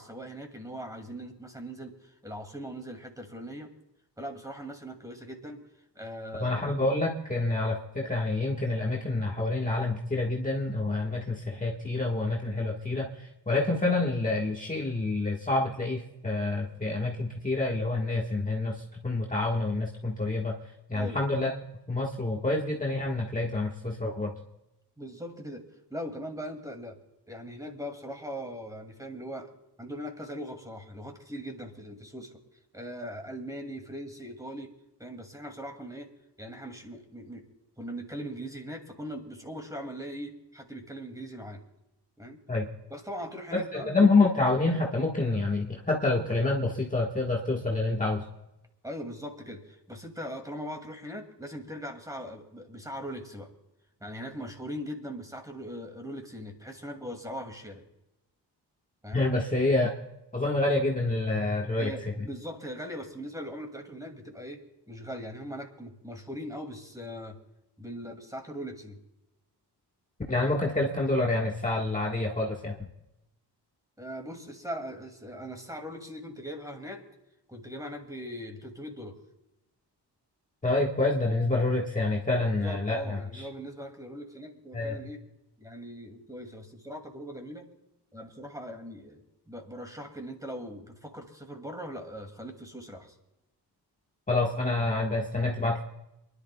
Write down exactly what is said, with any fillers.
السواق هناك ان هو عايزين مثلا ننزل العاصمه وننزل الحته الفلانيه. فلا بصراحه الناس هناك كويسه جدا. طب انا آه، حابب اقول لك ان على فكره يعني يمكن الاماكن حوالين العالم كتيره جدا واماكن سياحيه كتيره واماكن حلوه كتيره، ولكن فعلا ال- الشيء اللي صعب تلاقيه في في اماكن كتيره اللي هو الناس، ان الناس تكون متعاونه والناس تكون طيبه. يعني ايوه الحمد لله في مصر وكويس جدا يعني انك لقيته يعني في سويسرا برضه. بالظبط كده. لا وكمان بقى انت لا يعني هناك بقى بصراحه يعني فاهم اللي هو عندهم هناك كذا لغه بصراحه، لغات كتير جدا في في سويسرا. آه الماني فرنسي ايطالي فاهم. بس احنا بصراحه كنا ايه يعني احنا مش م... م... م... كنا بنتكلم انجليزي هناك، فكنا بصعوبه شويه عمال نلاقي ايه حد بيتكلم انجليزي معانا فاهم. ايوه. بس طبعا هتروح بس هناك ما بقى. دام هم متعاونين حتى ممكن يعني حتى لو كلمات بسيطه تقدر توصل للي انت عاوزه. ايوه بالظبط كده. بس انت طالما بقى تروح هناك لازم ترجع بساعه بساعه رولكس بقى. يعني هناك مشهورين جدا بالساعات الرو- الرولكس، هناك تحس هناك بيوزعوها في الشارع فاهم. بس هي اظن غاليه جدا الرولكس هي هنا. بالظبط هي غاليه، بس بالنسبه للعمله بتاعتهم هناك بتبقى ايه مش غاليه. يعني هم هناك مشهورين قوي بس بال- بالساعات الرولكس دي. يعني ممكن تكلف كام دولار يعني الساعه العاديه خالص يعني؟ آه، بص الساعه انا الساعه الرولكس دي كنت جايبها هناك، كنت جايبها هناك ب تلتمية دولار. طيب كويس، ده بالنسبه للرولكس يعني فعلا بالظبط لا اه يعني هو مش. بالنسبه لك للرولكس هناك هو فعلا ايه يعني كويسه. بس بصراحه تجربه جميله. آه، بصراحه يعني ب- برشحك ان انت لو بتفكر تسافر بره لا آه، خليك في سويسرا احسن. خلاص انا بستناك تبعت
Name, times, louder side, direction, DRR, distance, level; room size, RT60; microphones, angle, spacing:
voice 1, 0.0-3.7 4.2-5.6 6.0-6.5 20.9-21.2 25.0-27.0 27.3-29.5 29.8-32.4 32.7-34.7 35.0-36.1 36.4-37.5 37.8-41.6 42.2-42.4 42.9-43.9 48.8-53.5 54.0-57.8 59.0-59.3 61.8-64.6 64.9-67.4 67.8-69.0 74.0-77.0 77.5-79.1 82.6-85.2 85.6-87.7 88.1-93.1, equal, 10° right, 5 dB, 2.3 m, -40 dB
voice 2, 6.4-20.6 20.9-21.5 21.9-24.3 42.5-42.7 43.5-48.2 59.1-59.9 60.3-62.3 70.3-72.8 80.6-83.4 84.7-85.1 94.3-95.8, left 2 dB, 20° left, -2 dB, 1.5 m, -27 dB
29.0 x 11.0 x 2.3 m, 0.89 s
wide cardioid pair, 100°, 42 cm